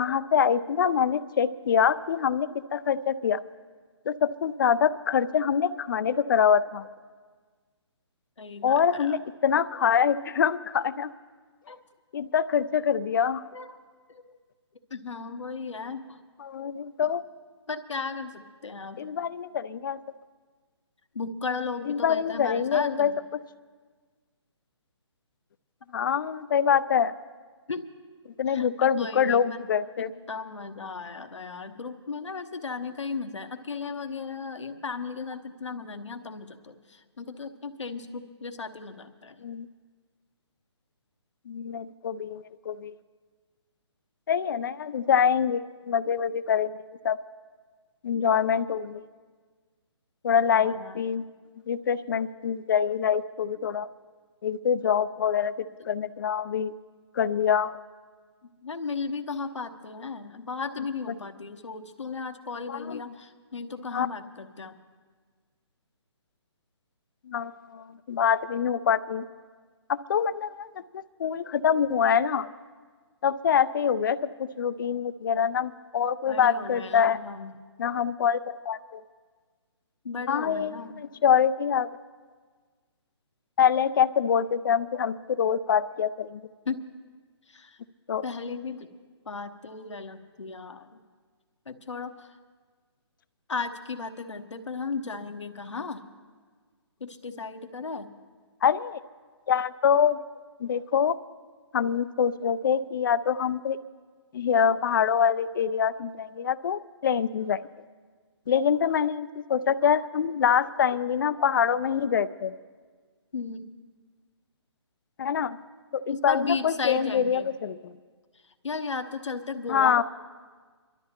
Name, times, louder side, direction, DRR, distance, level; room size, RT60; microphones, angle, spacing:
voice 1, 0.0-3.4 4.1-6.9 8.6-11.1 12.1-13.5 16.4-17.2 19.0-20.0 21.9-23.1 25.9-27.1 28.4-30.1 39.4-39.7 41.5-42.9 44.3-47.2 48.0-49.0 50.2-51.2 51.7-53.9 54.4-55.5 55.9-56.7 57.2-57.8 61.1-61.2 62.7-63.0 63.9-64.1 67.3-69.3 69.9-70.7 70.9-72.5 73.2-77.2 77.8-79.0 80.3-81.9 83.6-86.4 88.1-88.2 98.6-99.0 99.5-100.2 100.6-101.2 101.7-103.8 104.3-107.6 108.5-112.5 115.2-115.6 115.9-118.0 119.7-120.0, left 7 dB, 45° left, 14 dB, 0.4 m, -25 dB
voice 2, 8.4-9.2 11.7-11.8 13.5-13.8 14.1-14.4 14.9-16.2 17.0-17.1 17.7-19.1 21.1-23.1 27.7-27.9 28.5-29.7 30.0-39.4 50.5-51.0 55.8-55.9 58.6-64.8 76.3-77.5 80.0-80.9 86.6-86.8 87.5-87.8 88.2-88.9 89.3-91.0 91.7-92.3 93.5-96.1 97.0-98.1 113.3-113.7 116.1-117.5 118.6-120.0, left 4 dB, 85° left, 7 dB, 1.1 m, -35 dB
28.0 x 12.5 x 2.9 m, 1.5 s
hypercardioid pair, 155°, 15 cm